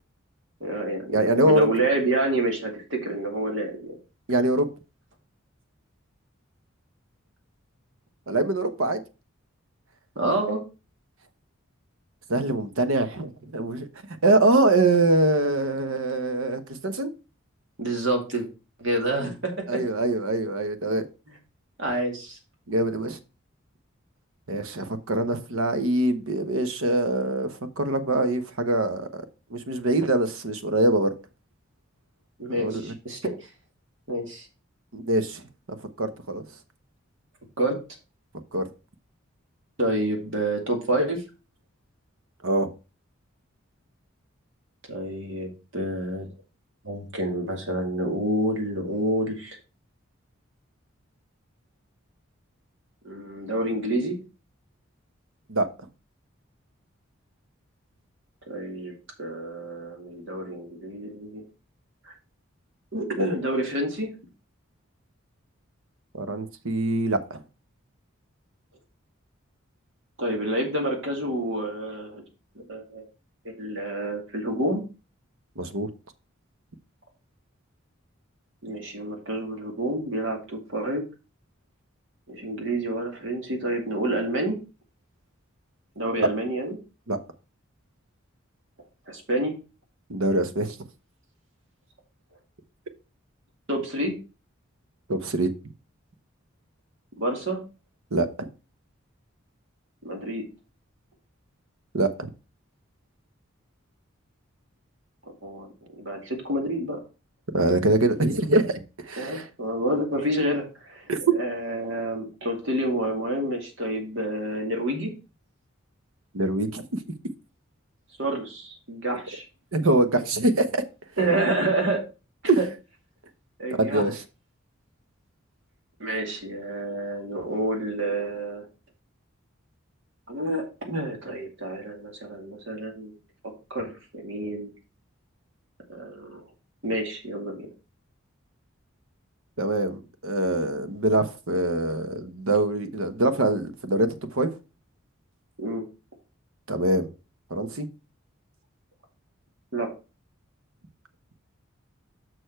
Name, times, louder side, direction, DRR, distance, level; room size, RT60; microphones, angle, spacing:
voice 1, 0.6-3.9 10.2-10.6 17.8-18.5 18.8-19.8 21.8-22.4 32.4-33.5 34.1-34.5 37.6-37.7 39.8-41.2 44.9-46.3 46.8-49.6 53.0-54.2 58.5-58.9 59.2-61.4 62.0-62.1 62.9-64.1 70.2-72.2 72.7-73.1 73.4-74.8 78.6-81.0 82.3-84.6 86.0-86.8 89.1-89.5 93.7-94.2 97.2-97.6 100.0-100.4 105.4-105.7 106.0-107.0 109.2-111.1 111.3-115.1 118.2-119.4 121.2-122.0 122.6-122.7 123.6-124.0 126.0-128.7 130.3-133.1 133.7-134.7 135.9-136.4 136.8-137.7 145.6-145.8 149.7-149.9, right 1 dB, 60° right, 2 dB, 2.3 m, -28 dB
voice 2, 1.1-1.7 4.3-4.7 8.3-9.0 12.3-13.9 14.2-17.1 19.7-21.0 22.7-23.2 24.5-29.2 29.5-31.1 32.6-32.9 34.9-35.4 35.7-36.4 38.5-38.7 42.4-42.7 55.5-55.7 66.1-67.4 75.6-75.9 87.1-87.2 90.1-90.8 95.1-95.5 98.1-98.5 101.9-102.3 107.5-108.7 109.0-109.5 111.1-111.3 116.3-116.8 119.7-120.8 122.5-122.6 123.8-124.2 139.6-144.1 144.3-144.5 146.7-147.1 147.5-147.9, right 2 dB, 80° right, 10 dB, 1.1 m, -23 dB
6.7 x 6.2 x 4.5 m, 0.31 s
head